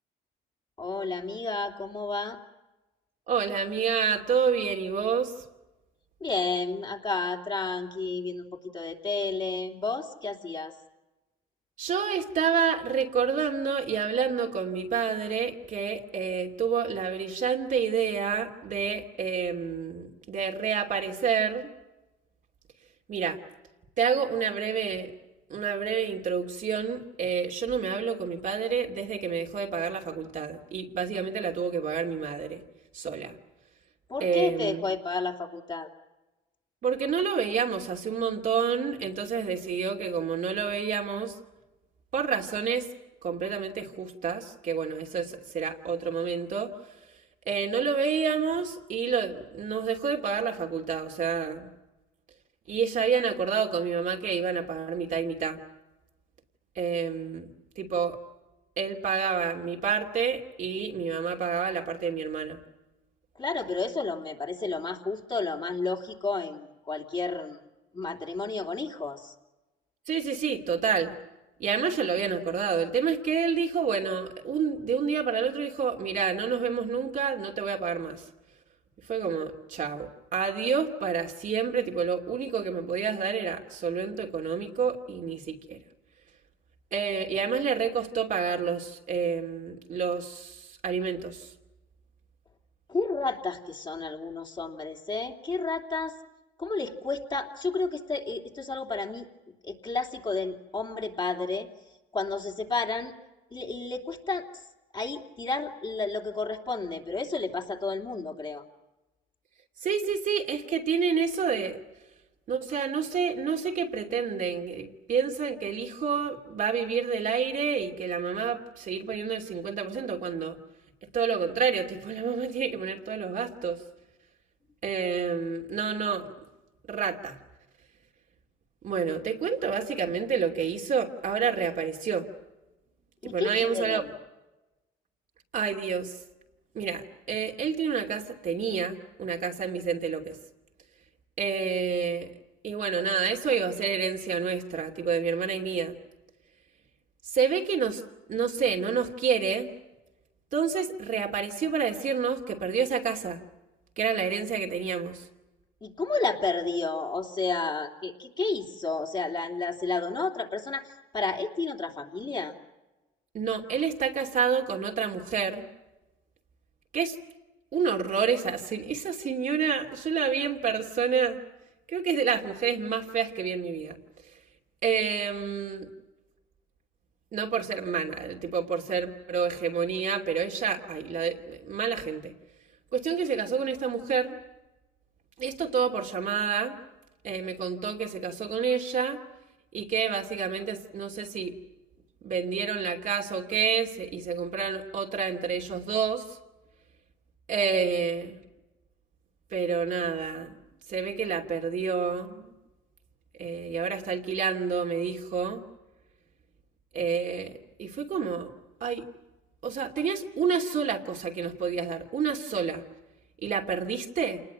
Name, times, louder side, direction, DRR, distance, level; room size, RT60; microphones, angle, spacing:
voice 1, 0.8-2.4 6.2-8.5 8.7-10.7 34.1-35.9 63.4-67.6 67.9-69.3 92.9-96.1 96.6-99.3 99.6-101.7 102.1-103.1 103.5-104.4 104.9-108.6 133.2-134.1 155.8-162.5, left 3 dB, 25° left, 1 dB, 3.0 m, -31 dB
voice 2, 3.3-5.3 11.8-21.7 23.1-23.4 24.0-25.1 25.5-32.6 32.9-33.3 34.2-34.9 36.8-41.3 42.1-42.9 43.2-46.7 47.5-51.7 52.7-55.6 56.8-57.5 57.8-58.2 58.8-62.6 70.1-71.1 71.6-78.2 79.1-85.8 86.9-91.5 109.8-111.8 112.5-120.6 121.1-123.8 124.8-126.3 126.9-127.3 128.8-132.3 133.2-134.0 135.5-136.2 136.7-140.3 141.4-142.3 142.6-145.9 147.3-148.0 148.3-149.7 150.5-153.4 154.0-155.2 163.3-165.6 166.9-167.2 167.7-171.4 171.9-174.0 174.8-175.9 177.3-182.3 182.9-184.4 185.4-186.8 187.2-189.2 189.7-191.5 192.2-196.4 197.5-198.4 199.5-200.5 200.9-202.5 203.4-205.6 206.9-207.5 207.8-208.5 208.8-209.0 209.6-212.8 213.4-214.4, right 6 dB, 50° right, 2 dB, 2.8 m, -29 dB
27.5 x 20.0 x 9.1 m, 1.1 s
cardioid pair, 110°, 17 cm